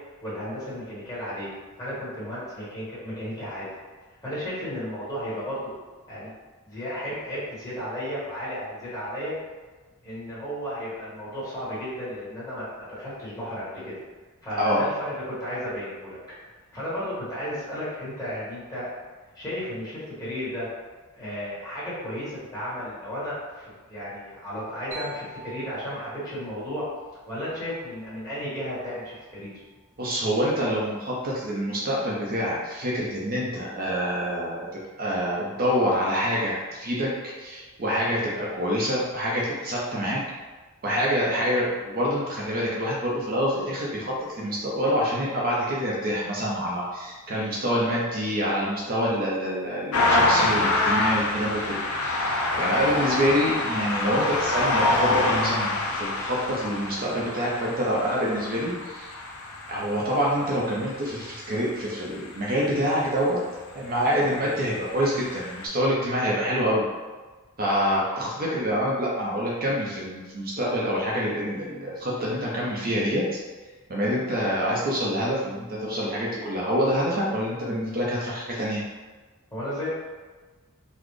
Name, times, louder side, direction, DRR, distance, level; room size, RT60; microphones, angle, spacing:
voice 1, 0.2-1.5 1.8-3.7 4.2-5.6 6.1-6.3 6.6-9.3 10.0-13.9 14.4-16.2 16.7-18.9 19.3-20.7 21.1-26.8 27.3-29.5 79.5-79.9, equal, 15° left, -10 dB, 1.4 m, -33 dB
sound 1, 24.9-28.6, right 3 dB, 60° right, 0.9 m, -45 dB
voice 2, 30.0-40.2 40.8-59.1 59.7-63.4 63.7-66.8 67.6-73.4 73.9-78.8, equal, 45° right, -5 dB, 0.6 m, -26 dB
sound 2, 49.9-63.1 64.1-65.7, left 2 dB, 85° left, 0.5 m, -27 dB
4.0 x 2.1 x 3.1 m, 1.3 s
head